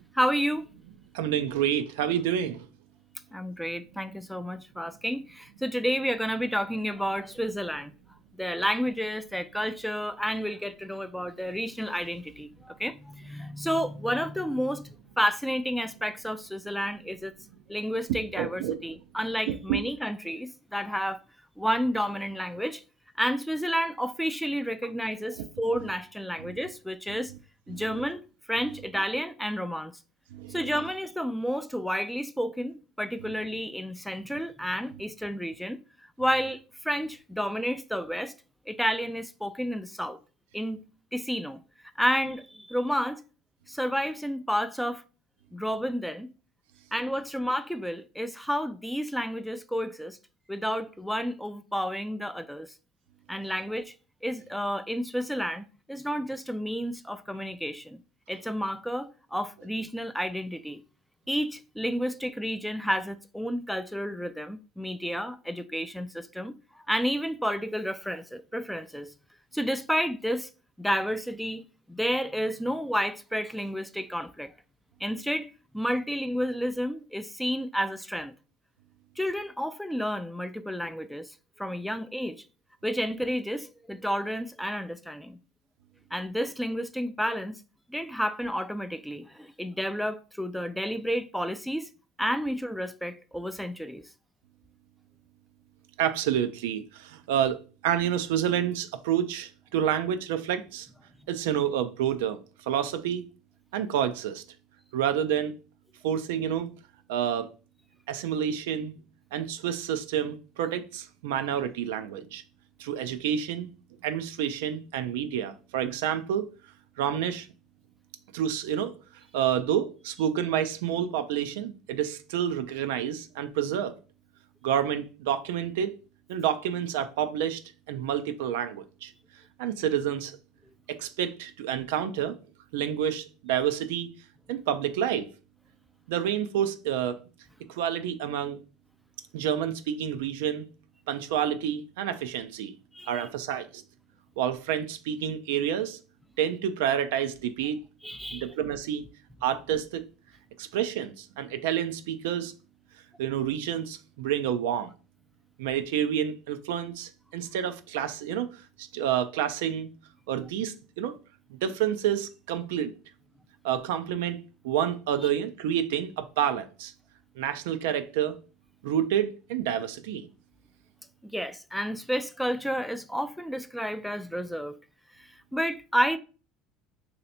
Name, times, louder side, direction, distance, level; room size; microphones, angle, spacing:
voice 1, 0.1-0.7 3.3-7.9 8.3-17.3 17.7-21.2 21.6-22.8 23.2-27.3 27.7-28.2 28.5-29.9 30.5-35.8 36.2-38.3 38.7-40.2 40.5-40.8 41.1-41.6 42.0-43.2 43.7-45.0 45.5-46.3 46.9-50.2 50.5-52.7 53.3-53.9 54.2-58.0 58.3-60.8 61.3-66.5 66.9-69.1 69.5-70.5 70.8-74.5 75.0-78.3 79.2-81.3 81.6-82.4 82.8-85.4 86.1-87.6 87.9-91.9 92.2-94.1 142.9-143.3 148.0-148.5 171.2-174.8 175.2-176.2, equal, ahead, 0.4 m, -31 dB
voice 2, 1.1-2.7 18.4-18.8 19.5-19.8 25.4-25.5 26.4-26.5 27.7-27.8 30.3-30.6 96.0-100.9 101.3-102.4 102.7-103.2 103.7-104.4 104.9-105.6 106.0-106.7 107.1-107.5 108.1-108.9 109.3-112.4 112.8-113.7 114.0-116.5 117.0-117.5 118.3-118.9 119.3-123.9 124.6-125.9 126.3-127.6 127.9-129.1 129.6-130.4 130.9-132.4 132.7-134.1 134.5-135.3 136.1-137.2 137.7-138.6 139.3-140.7 141.1-142.7 143.1-143.8 144.4-146.0 146.4-147.8 148.3-149.0 149.4-150.0 150.6-152.5 153.2-154.9 155.6-159.9 160.3-161.2 161.5-162.9 163.6-164.4 164.6-166.9 167.4-168.4 168.8-170.3, right 10 dB, 85° right, 0.4 m, -29 dB
3.2 x 2.7 x 4.1 m
supercardioid pair, 90°, 0 cm